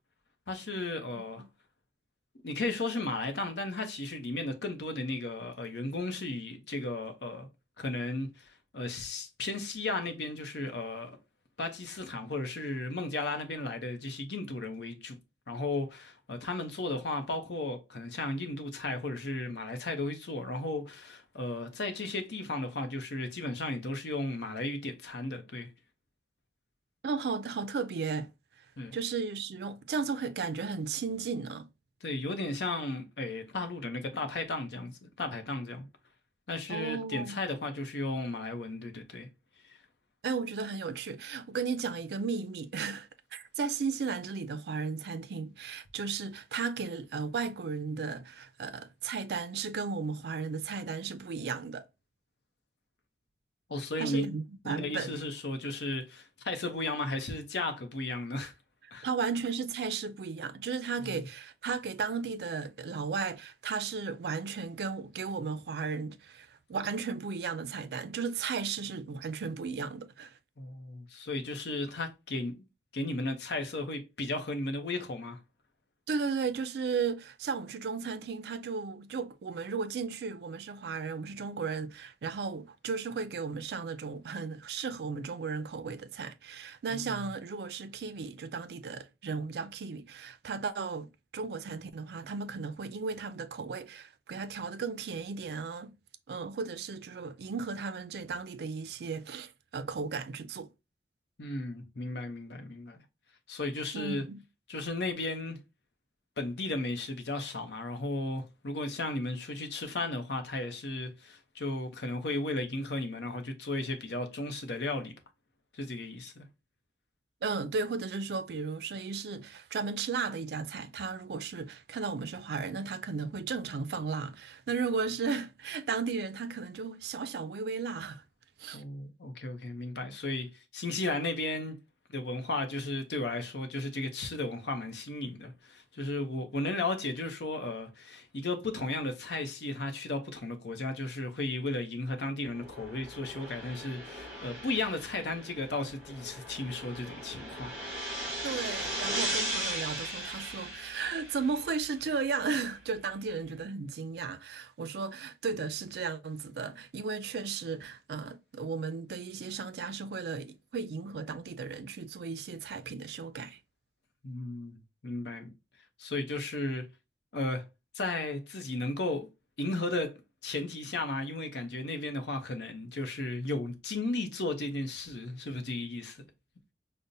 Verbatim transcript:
它是呃，你可以说是马来档，但它其实里面的更多的那个呃员工是以这个呃可能呃西偏西亚那边就是呃巴基斯坦或者是孟加拉那边来的这些印度人为主。然后呃他们做的话，包括可能像印度菜或者是马来菜都会做。然后呃在这些地方的话，就是基本上也都是用马来语点餐的，对。哦，好好特别，嗯。就是使用这样子会感觉很亲近呢。对，有点像诶大陆的那个大排档这样子，大排档这样。但是点哦，菜的话就是用马来文，对对对。哎，我觉得很有趣。我跟你讲一个秘密，在新西兰这里的华人餐厅，就是他给呃外国人的呃菜单是跟我们华人的菜单是不一样的，哦，所以您它是两个您的意思版本，是说，就是菜色不一样吗？还是价格不一样呢？它完全是菜式不一样。就是他给嗯，他给当地的老外，他是完全跟给我们华人完全不一样的菜单，就是菜式是完全不一样的。哦，所以就是他给给你们的菜色会比较合你们的胃口吗？对对对，就是像我们去中餐厅，他就就我们如果进去，我们是华人，我们是中国人，然后就是会给我们上那种很适合我们中国人口味的菜。那像嗯，如果是 Kiwi，就当地的人，我们叫 Kiwi，他到中国餐厅的话，他们可能会因为他们的口味给他调的更甜一点啊，嗯，或者是就是说迎合他们这当地的一些呃口感去做。嗯，明白明白明白。所以就是嗯。就是那边本地的美食比较少嘛，然后如果像你们出去吃饭的话，他也是就可能会为了迎合你们，然后去做一些比较中式的料理吧，是这个意思。嗯，对，或者是说，比如说一是专门吃辣的一家菜，他如果是看到我们是华人，那他可能会正常放辣；那如果是当地人，他可能就小小微微辣。哦，OK OK，明白。所以新西兰那边的文化，就是对我来说，就是这个吃的文化蛮新颖的。就是我我能了解，就是说，呃，一个不同样的菜系，它去到不同的国家，就是会为了迎合当地人的口味做修改。但是，呃，不一样的菜单，这个倒是第一次听说这种情况。对，然后我跟朋友聊的时候，他说怎么会是这样？就当地人觉得很惊讶。我说对的，是这样子的，因为确实，呃，我们的一些商家是为了会迎合当地的人去做一些菜品的修改。嗯，明白。所以就是呃，在自己能够迎合的前提下嘛，因为感觉那边的话，可能就是有精力做这件事，是不是这个意思？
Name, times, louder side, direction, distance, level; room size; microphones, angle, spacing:
voice 1, 0.5-1.4 2.4-7.5 7.8-11.1 11.6-15.2 15.5-25.7 28.8-28.9 32.0-35.9 36.5-39.3 39.7-39.8 53.7-54.3 54.6-58.5 58.9-59.1 61.0-61.3 70.6-72.6 72.9-75.4 86.9-87.0 101.4-103.0 103.5-104.2 104.7-105.6 106.4-115.1 115.7-116.5 128.7-130.5 130.7-131.7 132.1-147.7 164.2-164.8 165.0-165.5 166.0-166.9 167.3-167.6 167.9-169.3 169.6-170.1 170.4-176.3, left 2 dB, 75° left, 0.7 m, -35 dB
voice 2, 27.0-28.3 28.9-31.7 36.7-37.4 40.2-51.8 54.0-55.2 59.0-70.4 76.1-95.9 96.3-100.7 103.9-104.4 117.4-128.2 128.6-128.8 148.4-163.6, right 5 dB, 65° right, 0.3 m, -35 dB
sound 1, 142.4-152.0, right 1 dB, 5° right, 1.0 m, -38 dB
5.3 x 2.1 x 2.6 m
head